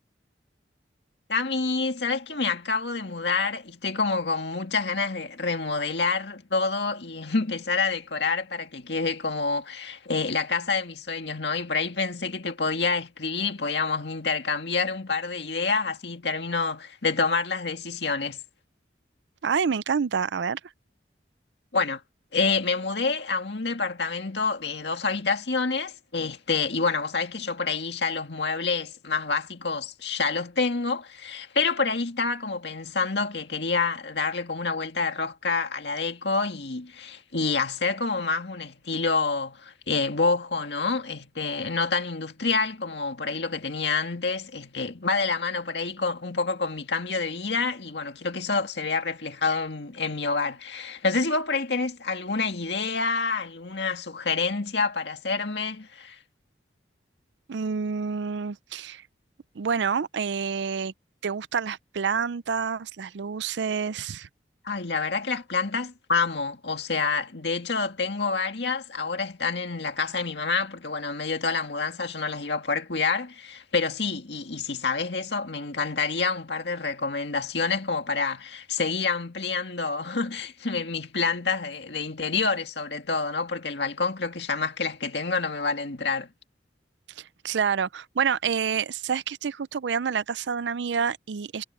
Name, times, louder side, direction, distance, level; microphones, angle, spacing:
voice 1, 1.3-18.4 21.7-22.0 22.3-56.2 64.6-86.3, left 4 dB, 75° left, 2.0 m, -28 dB
voice 2, 19.4-20.6 57.5-59.0 59.6-60.9 61.2-64.3 87.2-91.6, right 6 dB, 85° right, 0.5 m, -28 dB
head